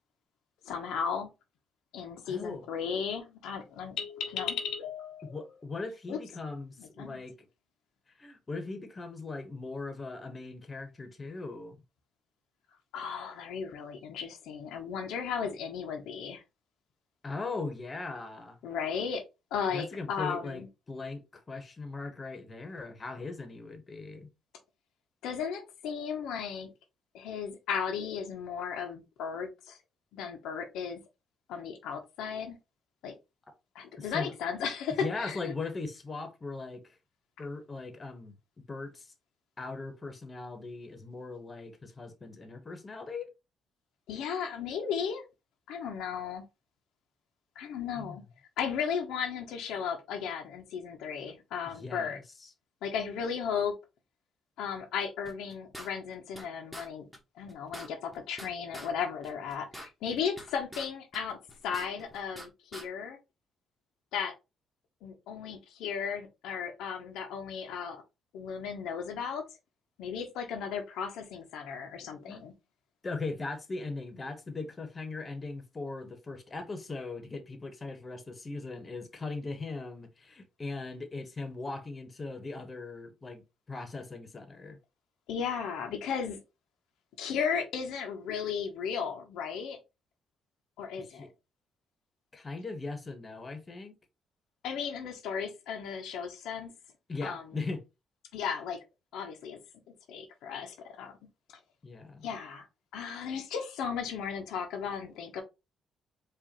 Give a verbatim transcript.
somehow in season oh. three. I, I no. What, what if he Oops. becomes like? What if he becomes like more of a, a main character too? Oh, that'd be really interesting. I wonder how his Innie would be. Oh yeah. Right. Like, that's a complete um, like blank question mark right there of how his Innie would be. Doesn't it seem like his outie is more of Bert than Bert is on the outside? Like, does so, that make sense? Yeah, it's like what if they swapped where like Bert, like um Bert's outer personality is more like his husband's inner personality? Yeah, maybe. I don't know. I don't know. I really want him to show up again in season three. Um, yes. Bert. Like, I really hope um, I Irving runs into him when he, I don't know, when he gets off the train or whatever they're at. Maybe it's something outside of Keir that only Keir, or um, that only uh, Lumen knows about. Maybe it's like another processing center or something. Okay, that's the ending. That's the big cliffhanger ending for the first episode to get people excited for the rest of the season, is cutting to him, and it's him walking into the other, like, processing center. Yeah, because Keir isn't really real, right? Or is it? Kind of yes and no, I think. I mean, in the stories, in the show's sense. Yeah. Um, yeah, like, obviously it's it's fake for us, but, um... Yeah. Yeah. Uh, there's just so much more to talk about and think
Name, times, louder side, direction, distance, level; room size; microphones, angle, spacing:
voice 1, 0.6-1.3 1.9-5.4 6.1-6.2 6.8-7.2 12.9-16.4 18.6-19.2 19.5-20.7 25.2-26.7 27.1-29.8 30.1-31.0 31.5-32.6 33.0-33.1 33.7-35.5 44.1-45.2 45.7-46.4 47.6-48.2 48.6-52.2 52.8-53.8 54.6-57.1 57.4-61.4 61.6-63.2 64.1-64.3 65.0-68.0 68.3-69.4 70.0-72.5 85.3-86.4 87.2-89.8 90.8-91.2 94.6-96.7 97.2-97.4 98.3-98.8 99.1-99.6 100.1-101.2 101.5-101.6 102.2-102.7 102.9-105.4, left 7 dB, 90° left, 0.8 m, -35 dB
voice 2, 2.3-2.6 5.3-7.3 8.2-11.8 17.2-18.6 19.7-24.3 34.0-34.3 35.0-37.0 37.4-38.3 38.7-39.1 39.6-43.3 47.9-48.2 51.7-52.5 72.3-72.4 73.0-83.4 83.7-84.8 91.0-91.3 92.3-93.9 97.1-97.8 101.8-102.2, left 3 dB, 30° left, 1.0 m, -39 dB
sound 1, 55.2-56.5 56.7-56.9 57.1-57.2 57.5-58.9 59.2-60.9 61.1-62.5 62.7-62.9, equal, 5° right, 1.3 m, -45 dB
4.8 x 2.5 x 2.9 m
cardioid pair, 90°, 0 cm